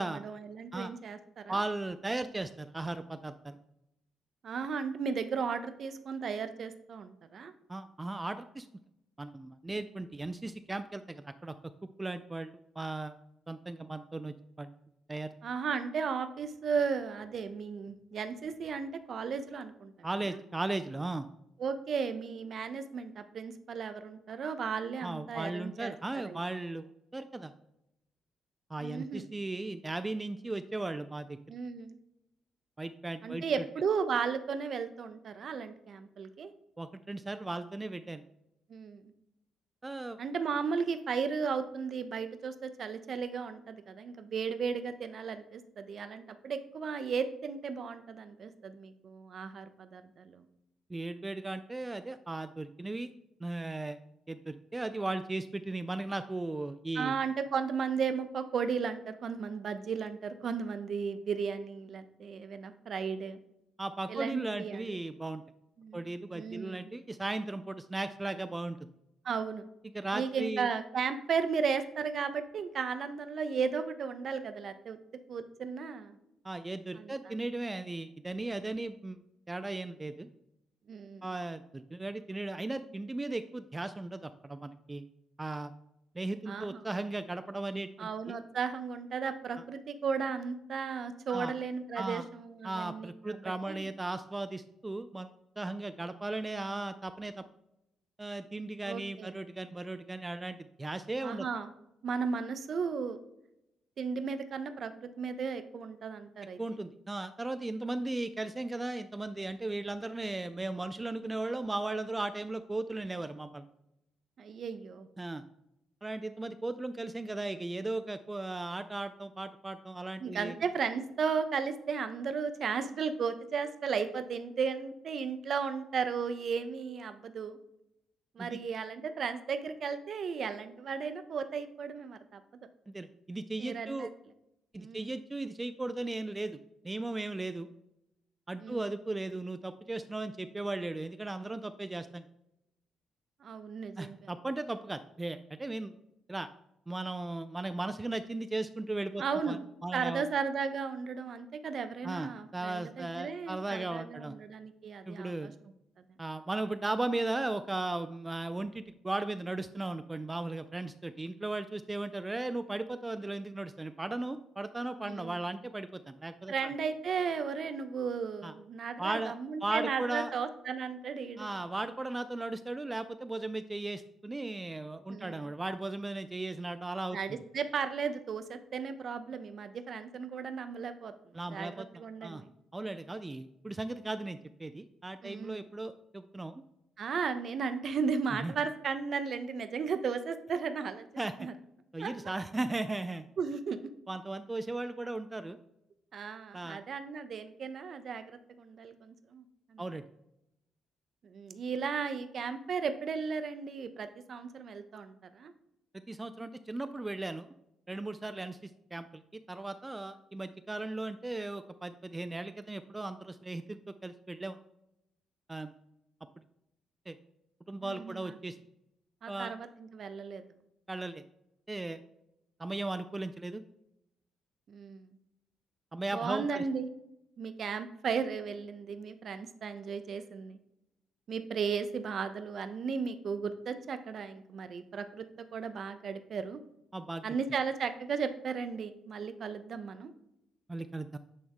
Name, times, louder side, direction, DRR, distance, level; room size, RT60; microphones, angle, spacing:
voice 1, 0.0-1.6 4.4-7.5 15.4-19.9 20.3-20.4 21.6-25.9 26.2-26.4 28.8-29.3 31.5-32.0 33.2-36.5 38.7-39.0 40.2-50.4 57.0-63.4 64.1-65.0 65.8-66.0 66.3-66.9 69.2-69.6 70.1-75.0 75.3-76.2 76.9-77.1 78.5-78.8 80.9-81.3 86.5-86.8 88.0-93.9 98.9-99.3 101.2-101.7 102.0-103.2 104.0-106.6 114.4-115.1 120.2-127.6 128.4-132.4 133.6-134.1 134.8-135.1 138.6-138.9 143.4-144.2 149.2-149.6 149.9-155.5 165.0-165.4 166.5-171.5 175.1-175.4 177.1-181.1 181.5-182.5 185.2-185.6 187.0-191.0 191.4-191.5 192.0-192.3 193.4-193.9 196.1-199.4 199.7-199.8 201.2-205.5 217.8-218.4 219.2-220.4 224.7-225.1 226.1-226.9 227.4-230.6 231.3-236.6 237.2-240.1, right 6 dB, 55° right, 10 dB, 0.6 m, -35 dB
voice 2, 1.5-3.6 7.7-8.7 9.2-11.5 12.0-13.2 13.5-14.7 15.1-15.3 20.0-21.3 25.0-26.9 27.1-27.5 28.7-31.4 32.8-33.4 36.8-38.2 39.8-40.2 50.9-53.1 53.4-54.0 54.3-57.1 63.8-65.4 65.9-68.9 69.9-70.7 76.4-79.2 79.5-80.3 81.2-85.0 85.4-85.7 86.2-88.4 91.3-91.5 91.9-92.2 92.6-97.4 98.2-101.5 106.6-113.6 115.2-115.4 116.0-120.5 128.4-128.6 132.9-134.1 134.7-136.6 136.8-137.7 138.5-142.2 144.0-145.9 146.3-146.5 146.9-150.2 152.0-154.4 155.1-155.5 156.2-166.7 168.4-168.5 169.0-169.3 169.6-170.3 171.4-177.2 181.3-182.4 182.7-186.6 188.3-188.5 191.2-191.5 191.9-193.3 194.1-195.6 196.5-196.8 199.8-200.0 206.1-207.5 207.9-209.2 209.5-214.6 215.5-215.7 217.1-217.2 217.7-218.6 219.3-219.5 220.9-221.2 221.7-222.0 222.6-223.6 225.9-226.6 236.9-237.2 240.7-241.2, right 2 dB, 20° right, 10 dB, 0.3 m, -37 dB
8.6 x 3.5 x 3.6 m, 0.85 s
cardioid pair, 90°, 0 cm